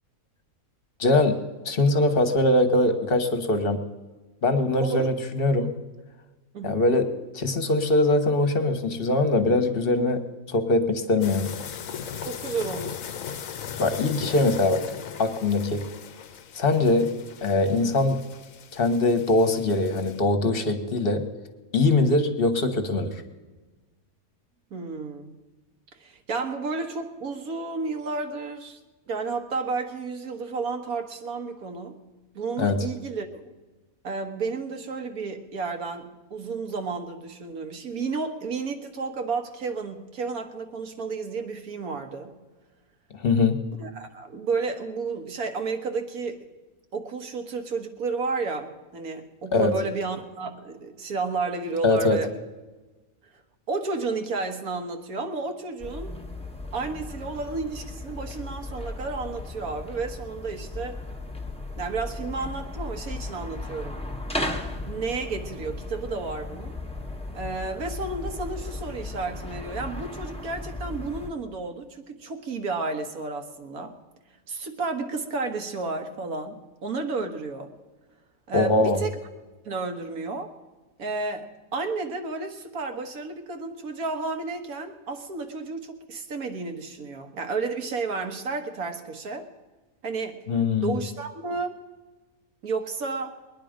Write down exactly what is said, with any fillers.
Celal, şimdi sana felsefeler alakalı birkaç soru soracağım. Ben de bunlar Olur. üzerine düşünüyorum. Hı hı. Yani böyle kesin sonuçlara zaten ulaşamıyorsun hiçbir zaman da birazcık üzerine sohbet etmek isterim yani. Çok güzel olur. Bak ilk şey mesela bak aklımdaki. Sence e, insan kendi doğası gereği hani doğduğu şekliyle iyi midir yoksa kötü müdür? Hmm. Yani bu böyle çok uzun yıllardır yani hatta belki yüz yıldır falan tartışılan bir konu. Bununla Evet. ilgili e, benim de şöyle bir yerden uzun zamandır düşündüğüm bir şey. We, know, We Need to Talk About Kevin. Kevin hakkında konuşmalıyız diye bir film vardı. Hı hı. Böyle bu şey Amerika'daki okul shooter çocukları var ya hani okula Evet. böyle bir anda silahlarla Evet, giriyorlar evet. ve o çocuğun hikayesini anlatıyor ama o çocuğun annesiyle olan ilişkisini başından sonuna kadar anlatıyor abi ve sonunda işte yani biraz filmi anlattım ama şey için anlatıyorum. Neye getiriyor? Kitabı da var bunun. Ee, ve sonunda sana şu soru işaretini veriyor. Yani bu çocuk gerçekten bununla mı doğdu? Çünkü çok iyi bir ailesi var aslında. Süper bir kız kardeşi var falan. Onları da öldürüyor. Ee, bir tek Oha. annesini öldürmüyor. Ee, Anne de böyle süper başarılı bir kadın çocuğa hamileyken aslında çocuğu çok istemediğini düşünüyor. Yani öyle de bir şey vermişler ki ters köşe. Hani Hmm. doğuştan mı yoksa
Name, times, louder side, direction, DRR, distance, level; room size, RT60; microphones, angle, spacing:
voice 1, 1.0-1.4 1.6-3.8 4.4-5.7 6.6-10.2 10.5-11.5 13.8-14.8 15.2-15.9 16.5-17.1 17.4-18.2 18.7-21.2 21.7-23.1 32.6-32.8 43.2-43.6 49.5-49.7 51.8-52.2 78.5-79.0 90.5-91.0, left 2 dB, 45° left, 8 dB, 1.4 m, -22 dB
sound 1, 11.2-20.2, left 8 dB, 70° left, 1.1 m, -38 dB
voice 2, 12.2-13.0 24.7-25.3 26.0-28.8 29.1-32.0 32.4-33.5 34.0-42.3 43.8-46.5 46.9-52.3 53.7-56.1 56.7-61.0 61.7-64.0 64.9-66.7 67.3-73.9 74.5-77.7 78.5-79.2 79.7-80.5 81.0-81.5 81.7-89.5 90.0-90.4 90.8-91.8 92.6-93.4, right 4 dB, 85° right, 6 dB, 1.8 m, -32 dB
sound 2, 55.8-71.3, left 2 dB, 5° left, 1.0 m, -36 dB
22.0 x 10.0 x 5.1 m, 1.2 s
omnidirectional pair, 1.5 m